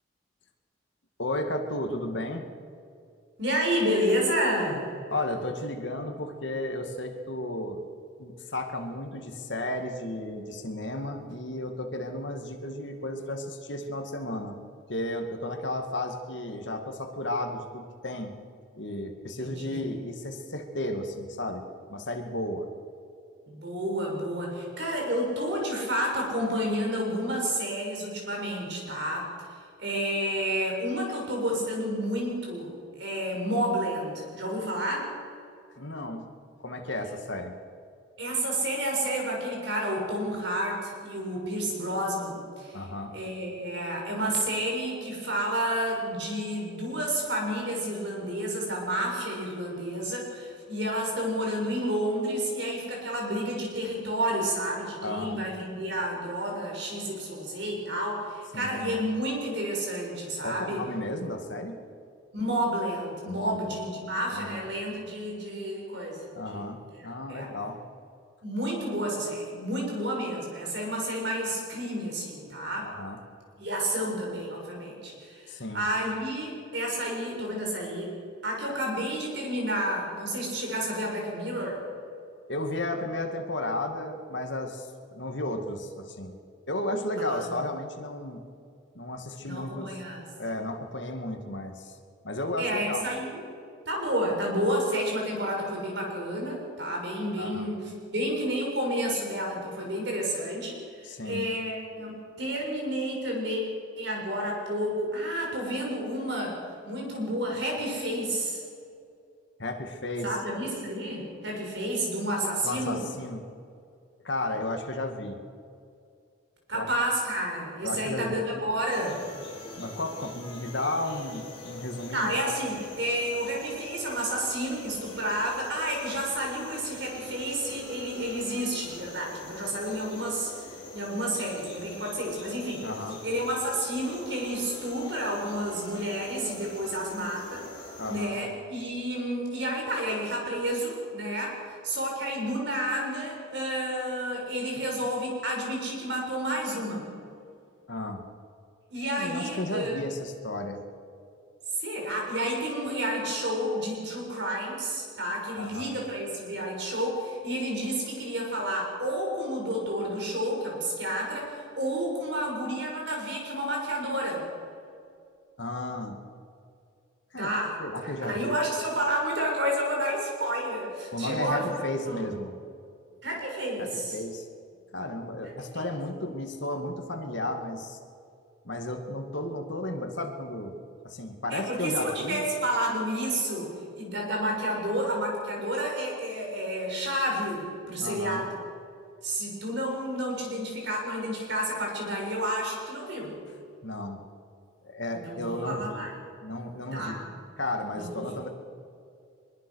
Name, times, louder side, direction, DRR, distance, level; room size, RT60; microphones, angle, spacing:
voice 1, 1.2-2.5 5.1-7.8 8.2-14.6 14.9-18.3 18.7-22.7 35.8-36.3 36.6-37.6 42.7-43.2 55.0-55.4 58.5-58.9 60.4-61.8 63.3-63.7 64.3-64.6 66.4-67.8 72.8-73.2 75.5-75.9 82.5-86.4 86.7-88.4 88.9-89.9 90.4-92.0 92.2-93.1 97.4-97.7 101.0-101.5 109.6-110.3 112.6-113.4 114.2-115.4 116.7-116.9 117.8-118.3 119.7-122.3 132.8-133.2 138.0-138.4 147.9-148.2 149.2-150.8 155.6-156.0 165.6-166.2 167.3-167.5 167.8-168.6 171.1-172.5 173.8-174.5 174.9-178.0 178.6-180.8 181.0-182.4 188.0-188.5 193.8-194.2 194.8-196.1 196.4-197.2 197.6-198.5, left 1 dB, 65° left, 5 dB, 2.3 m, -33 dB
voice 2, 3.4-4.8 19.4-19.8 23.5-29.3 29.8-35.1 38.2-42.9 43.1-60.8 62.3-66.6 67.0-67.5 68.4-72.9 73.6-78.2 78.4-81.8 87.2-87.5 89.4-90.3 92.6-93.4 93.9-97.8 98.1-103.6 104.0-106.6 106.8-108.6 110.2-113.1 116.7-119.2 122.1-132.9 133.2-137.7 138.1-147.1 148.9-150.0 151.8-164.5 167.4-171.7 172.0-172.3 173.2-174.2 175.4-175.9 181.5-188.5 189.2-193.4 195.1-196.1 196.9-197.2 197.9-198.3, equal, 60° right, 0 dB, 6.8 m, -30 dB
sound 1, 118.9-138.3, left 2 dB, 25° left, 5.7 m, -44 dB
24.0 x 22.5 x 6.5 m, 2.4 s
head